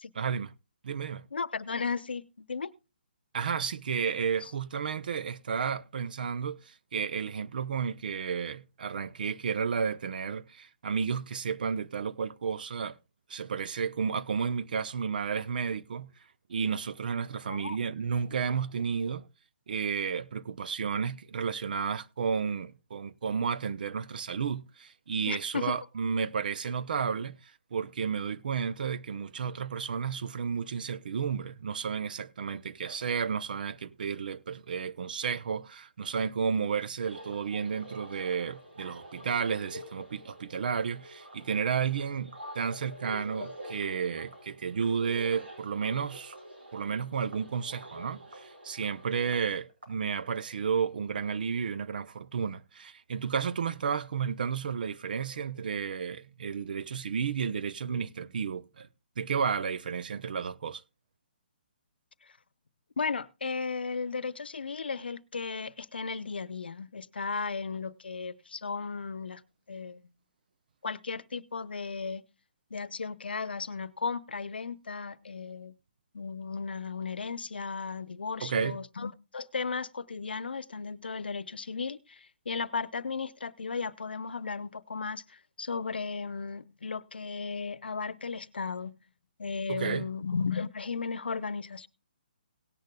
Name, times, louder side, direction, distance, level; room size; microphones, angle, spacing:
voice 1, 0.1-0.5 0.8-1.3 3.3-13.0 13.3-16.1 16.5-19.3 19.7-46.3 46.7-58.9 59.2-60.8 78.4-78.8 89.7-90.1, right 6 dB, 60° right, 0.7 m, -32 dB
voice 2, 1.3-2.7 4.4-4.5 17.5-17.8 25.3-25.8 63.0-69.4 69.7-70.0 70.8-72.2 72.7-75.7 76.1-89.0 89.4-91.9, left 5 dB, 80° left, 0.8 m, -35 dB
sound 1, 37.1-49.8, right 1 dB, 90° right, 5.0 m, -46 dB
18.0 x 10.5 x 2.2 m
hypercardioid pair, 145°, 5 cm